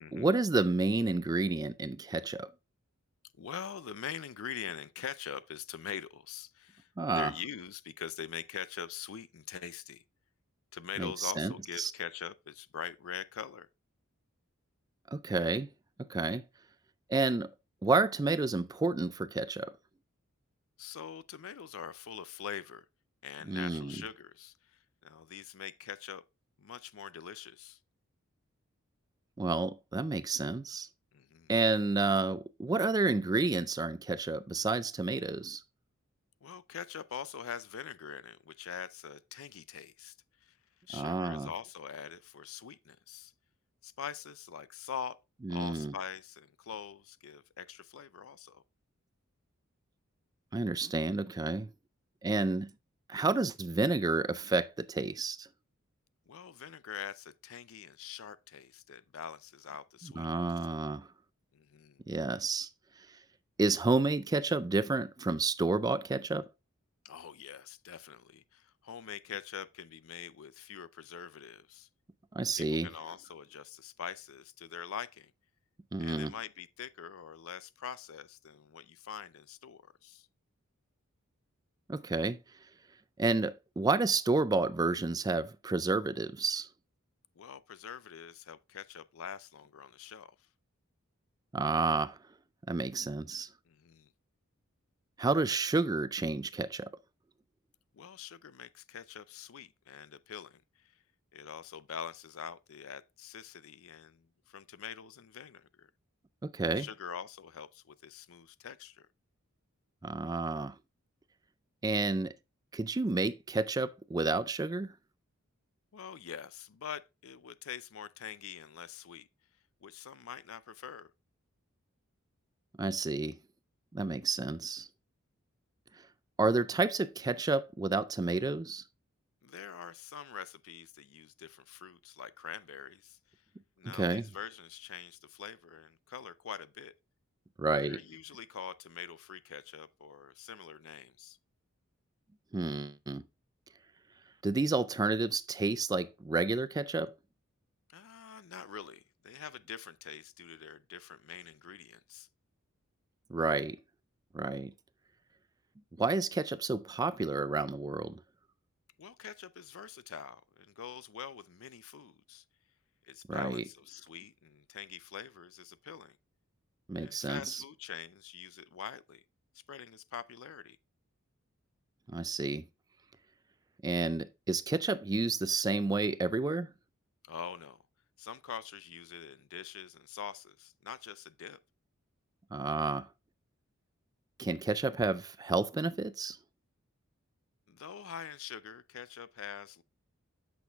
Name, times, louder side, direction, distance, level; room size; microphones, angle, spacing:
voice 1, 0.1-2.5 7.0-7.3 11.0-11.9 15.1-15.7 16.1-16.4 17.1-17.5 17.8-19.8 23.5-24.0 29.4-30.9 31.5-35.6 40.9-41.5 45.4-45.9 50.5-51.7 52.2-52.7 53.1-55.5 60.2-61.1 62.1-62.7 63.6-66.5 72.3-72.9 75.9-76.3 81.9-82.4 83.2-86.7 91.5-92.2 92.7-93.5 95.2-96.9 106.4-106.9 110.0-110.7 111.8-112.3 112.7-114.9 122.8-123.3 123.9-124.9 126.4-128.8 133.8-134.3 137.6-138.0 142.5-143.2 144.4-147.1 153.3-153.8 154.3-154.7 156.0-158.2 163.3-163.6 166.9-167.6 172.1-172.6 173.8-176.7 182.5-183.1 184.4-186.4, right 3 dB, 15° right, 0.3 m, -30 dB
voice 2, 3.4-10.0 10.7-13.7 20.8-22.8 23.2-26.2 26.6-27.8 31.1-31.5 36.4-40.1 40.4-40.5 40.9-43.3 43.8-45.2 45.5-48.6 56.3-60.4 61.5-62.0 67.0-71.9 72.5-75.3 76.0-80.3 87.4-90.4 93.7-94.1 97.9-100.6 101.3-105.9 106.7-109.0 115.9-119.3 119.8-121.1 129.4-133.2 133.8-136.9 137.8-141.4 147.9-152.3 159.0-162.4 163.0-166.2 166.9-169.2 169.7-170.8 177.2-177.8 178.2-181.6 187.7-189.8, left 8 dB, 75° left, 0.5 m, -44 dB
8.2 x 6.3 x 3.5 m
head